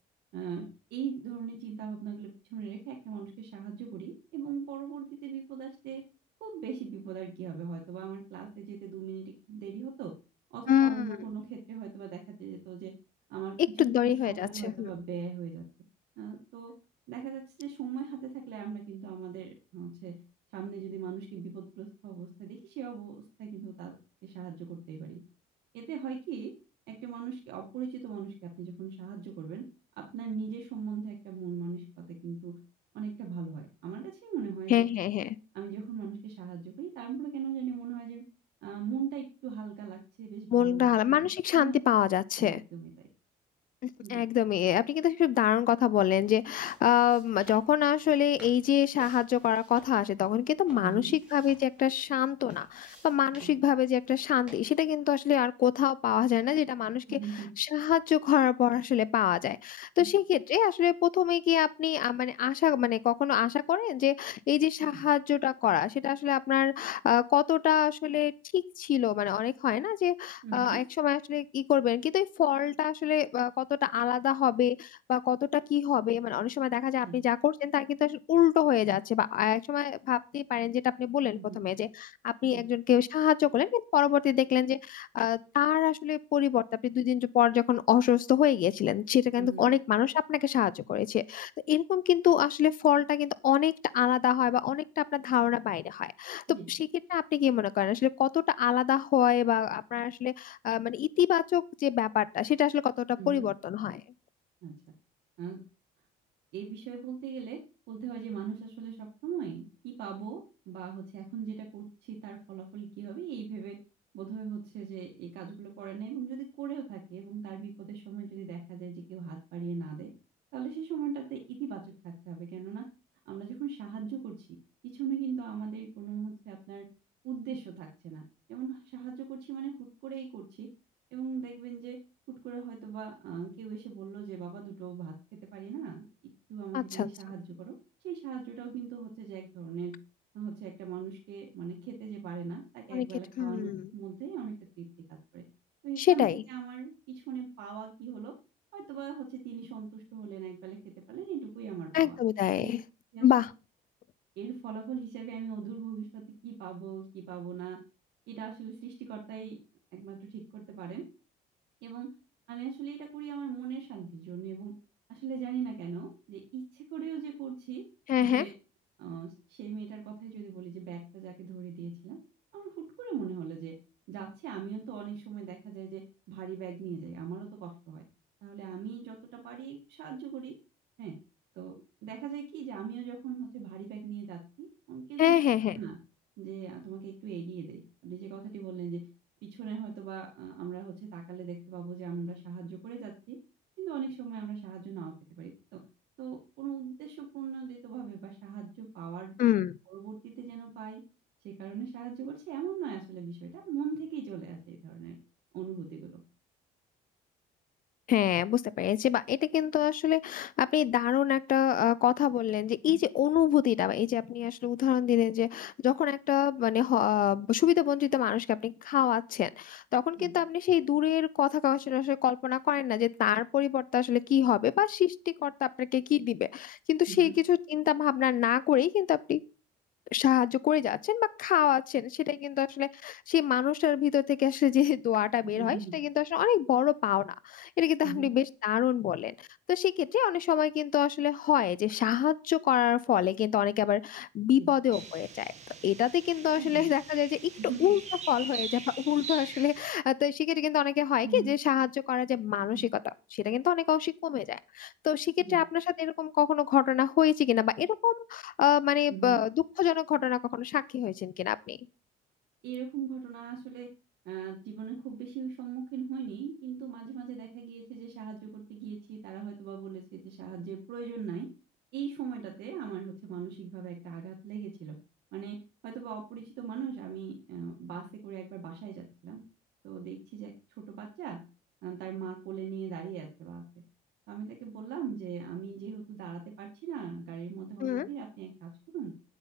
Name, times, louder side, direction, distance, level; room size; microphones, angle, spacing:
voice 1, 0.3-6.0 6.4-10.1 10.5-12.9 13.3-15.6 16.2-16.7 17.1-20.2 20.5-25.2 25.7-26.5 26.9-29.6 30.0-32.6 32.9-34.9 35.5-38.2 38.6-41.3 41.5-41.8 42.4-43.1 44.0-44.3 50.8-51.1 53.4-53.6 57.1-57.5 64.9-65.0 70.4-70.8 77.0-77.2 81.4-81.6 82.4-82.7 89.4-89.7 96.5-96.7 103.2-103.5 104.6-104.8 105.4-105.6 106.5-107.6 107.9-113.8 114.1-120.1 120.5-122.9 123.3-124.6 124.8-126.9 127.2-130.7 131.1-132.0 132.3-137.8 138.0-140.0 140.3-145.5 145.8-148.3 148.7-152.2 152.6-152.7 153.1-153.3 154.4-157.8 158.3-159.6 159.9-161.1 161.8-162.1 162.5-164.7 165.1-167.8 168.2-168.5 169.0-172.2 172.5-173.8 174.1-178.1 178.4-180.5 181.0-181.2 181.6-185.3 185.8-186.0 186.4-189.1 189.4-193.4 193.8-195.8 196.2-199.4 199.9-201.0 201.4-205.2 205.5-206.2 212.9-213.0 220.2-220.4 227.1-227.3 235.4-236.0 238.0-238.3 244.6-244.7 246.5-246.9 247.6-247.8 251.2-251.5 252.6-252.9 255.4-255.6 259.1-259.4 262.6-263.9 264.3-271.5 271.9-275.0 275.3-279.4 279.8-281.5 281.8-283.8 284.3-289.1, right 7 dB, 80° right, 2.1 m, -40 dB
voice 2, 10.7-11.2 13.8-14.9 34.7-35.4 40.5-42.6 43.8-57.2 57.6-104.0 136.7-137.1 142.9-143.1 143.4-143.8 146.0-146.4 151.9-152.8 153.2-153.5 168.1-168.5 185.2-185.7 199.4-199.7 208.1-229.4 230.1-245.5 245.8-247.4 247.8-248.0 248.3-252.9 253.3-261.8 287.8-288.1, left 11 dB, 55° left, 0.6 m, -26 dB
sound 1, 46.0-54.9, equal, 5° right, 5.0 m, -56 dB
bosco-fiume vicino, 244.9-249.9, right 6 dB, 40° right, 1.9 m, -41 dB
9.6 x 8.0 x 5.7 m
cardioid pair, 110°, 17 cm